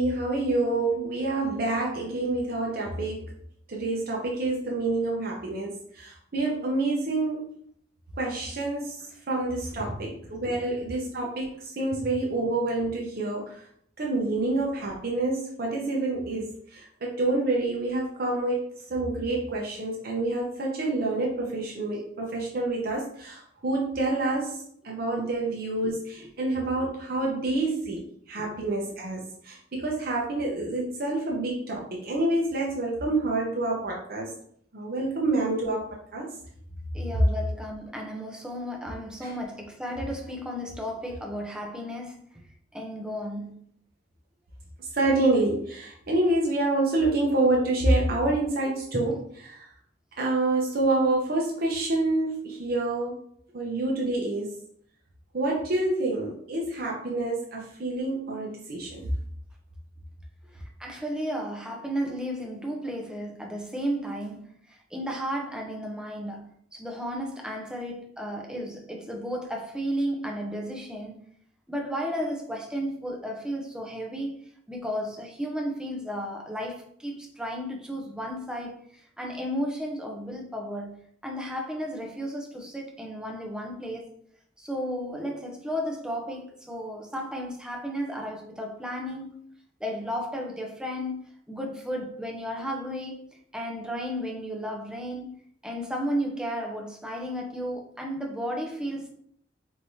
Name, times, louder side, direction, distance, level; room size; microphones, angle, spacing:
voice 1, 0.0-3.2 3.7-7.5 8.2-8.9 9.3-13.4 14.0-24.5 24.8-34.3 34.7-35.8 36.1-36.3 39.2-39.3 44.9-49.2 49.5-49.6 50.2-53.2 53.5-54.5 55.3-59.1, right 2 dB, 55° right, 0.8 m, -27 dB
voice 2, 36.9-42.2 42.7-43.6 48.9-49.0 60.8-66.5 66.7-71.2 71.7-74.3 74.7-78.8 79.2-84.1 84.6-89.4 89.8-91.2 91.5-93.2 93.5-95.3 95.6-99.1, equal, 5° right, 0.7 m, -33 dB
4.5 x 3.3 x 2.7 m
head